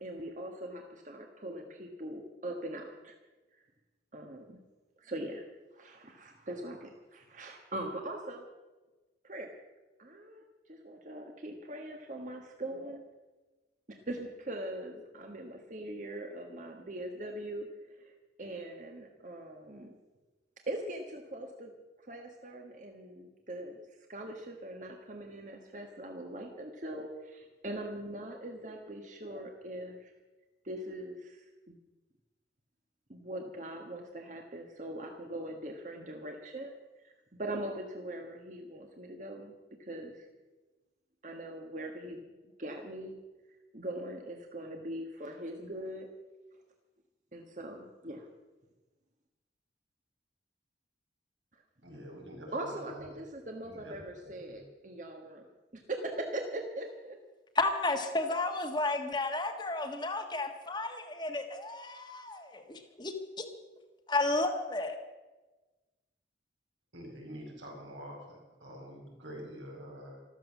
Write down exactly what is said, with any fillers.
and we also have to start pulling people up and out. Um, so yeah, that's what I get. Um, but also, prayer. I just want y'all to keep praying for my schooling, because I'm in my senior year of my B S W, and um, it's getting too close to class starting, and the scholarships are not coming in as fast as I would like them to, and I'm not exactly sure if this is what God wants to happen so I can go a different direction, but I'm open to wherever he wants me to go, because I know wherever he got me going, it's going to be for his good. And so, yeah. Yeah, we can definitely. Also, I think this is the most yeah. I've ever said in y'all room. Gosh, because I was like, now that girl's mouth got fire in it. I love it. Yeah, you need to talk more often. Um, greatly. Uh,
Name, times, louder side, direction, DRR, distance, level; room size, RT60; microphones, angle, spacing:
voice 1, 0.0-3.2 4.1-4.6 5.0-5.4 5.7-8.4 9.2-9.5 10.0-13.0 13.9-19.9 20.7-21.7 22.0-30.1 30.6-31.8 33.1-36.7 37.0-39.5 39.8-40.3 41.2-42.2 42.6-43.1 43.7-46.1 47.3-48.3 52.5-57.2, right 1 dB, 40° right, 3 dB, 1.4 m, -41 dB
voice 2, 51.8-53.1 53.6-54.6 66.9-70.2, equal, 85° right, 0 dB, 5.7 m, -47 dB
voice 3, 57.5-63.4 64.1-65.0, left 2 dB, 25° left, 5 dB, 1.5 m, -32 dB
13.5 x 13.5 x 7.2 m, 1.2 s
head